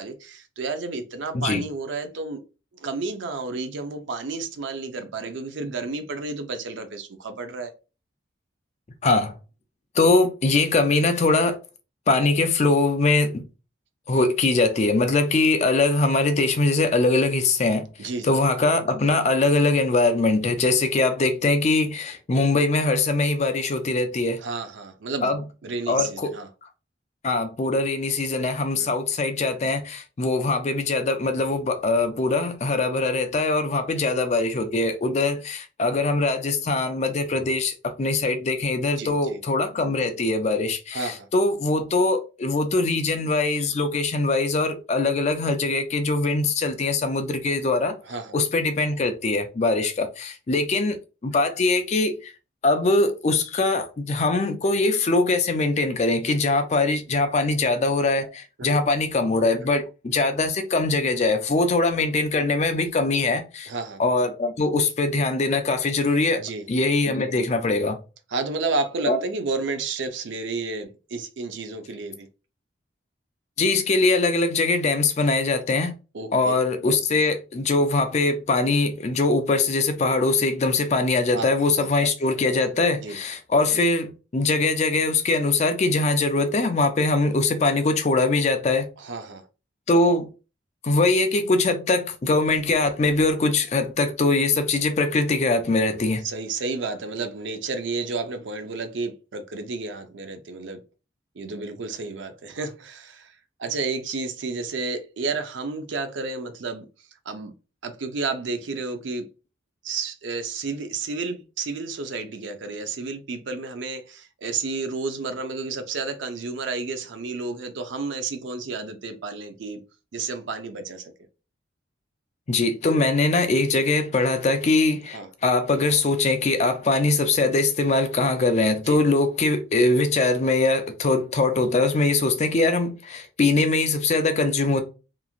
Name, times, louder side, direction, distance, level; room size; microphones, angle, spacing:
voice 1, 0.0-2.4 2.7-7.7 18.0-18.3 24.4-25.3 25.6-26.5 28.8-28.9 39.0-39.4 40.9-41.3 48.0-48.5 58.6-58.8 63.7-64.0 66.4-66.6 68.3-72.3 76.1-76.6 81.3-81.5 81.7-81.9 83.0-83.2 89.0-89.4 96.2-100.8 101.4-103.3 103.6-106.9 107.3-107.5 107.8-109.3 109.8-119.8 120.1-121.0 125.1-125.3 128.8-129.0, right 3 dB, 75° right, 0.5 m, -31 dB
voice 2, 9.0-9.4 10.0-11.6 12.1-13.4 14.1-17.9 18.3-24.4 25.2-25.4 25.9-26.3 27.2-48.0 48.3-51.0 51.2-52.3 52.6-63.7 64.0-68.0 69.1-69.2 73.6-75.9 76.3-88.9 89.9-90.3 90.8-96.2 122.5-134.8, left 3 dB, 35° left, 0.4 m, -22 dB
3.0 x 2.4 x 2.4 m
head